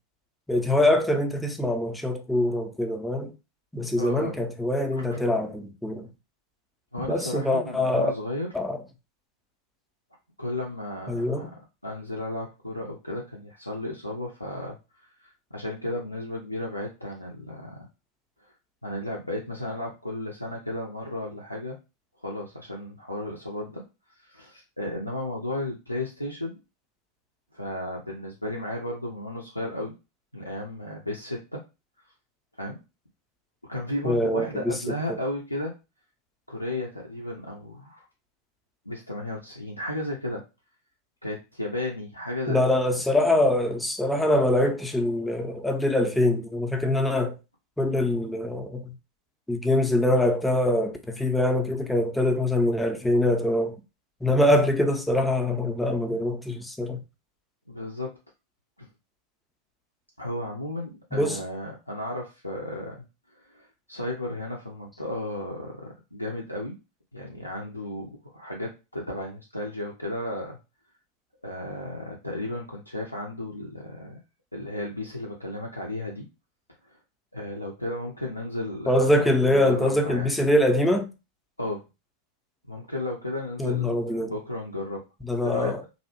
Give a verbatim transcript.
بقت هواية أكتر إن أنت تسمع ماتشات كورة وكده، فاهم؟ بس زمان اه. كانت هواية إن أنت تلعب الكورة. هو أنا بس ف كمان وأنا صغير كل أيوه. ما أنزل ألعب كورة أو كده كان يحصل لي إصابة، فعشان كده بنسبة كبيرة بعدت عن ال... عن اللعب. بقيت مثلا ألعب كل سنة كده مرة ولا حاجة، خلاص عشان حوار الإصابات ده. آه، إنما موضوع البلاي ستيشن فبالنسبة لي معايا برضو من وأنا صغير قوي، من أيام بيس ستة، فاهم؟ وكان في برضو آه، واحدة بس قبلها قوي كده، كورية تقريبا، أو بيس تمانية وتسعين حاجة زي كده، كانت ياباني حاجة زي لا لا، كده. الصراحة الصراحة أنا ما لعبتش ال- قبل الألفين. أنا فاكر إن أنا كل ال- الجيمز اللي أنا لعبتها كفيفا يعني وكده كانت ابتدت مثلا من الألفينات أه. إنما قبل كده الصراحة لا، ما جربتش الصراحة. بالظبط. هو عموما بص. آه أنا أعرف آه سايبر هنا في المنطقة جامد قوي، يعني عنده حاجات تبع النوستالجيا وكده. آه تقريبا كنت شايف عنده ال- اللي هي البيس اللي بكلمك عليها دي. آه لو كده ممكن ننزل قصدك اللي هي أنت نجرب قصدك معاه. البي سي اللي هي القديمة؟ اه، ممكن لو كده يا ننزل نهار أبيض. بكرة نجربها. ده إيه أنا رأيك؟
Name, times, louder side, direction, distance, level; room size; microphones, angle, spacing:
voice 1, 0.5-3.3 3.7-6.1 7.1-8.1 8.5-8.8 11.1-11.5 34.0-34.8 42.5-47.3 47.8-48.9 49.5-53.8 54.2-57.0 61.1-61.4 78.9-81.1 83.6-84.3 85.3-85.8, left 1 dB, 5° left, 0.4 m, -24 dB
voice 2, 4.0-4.4 4.9-5.2 6.9-8.5 10.4-11.5 11.8-14.8 15.2-17.9 18.8-21.8 22.2-23.8 24.2-26.5 27.5-29.9 30.3-31.6 32.6-32.8 33.7-35.7 36.5-38.1 38.9-40.4 41.2-42.7 57.7-58.1 58.8-58.9 60.2-63.0 63.5-66.7 67.1-70.6 71.4-74.2 74.5-76.2 77.3-80.3 81.6-81.8 82.7-85.0 85.4-85.7, left 1 dB, 85° left, 0.4 m, -34 dB
2.6 x 2.0 x 2.8 m
figure-of-eight pair, 90°, 0 cm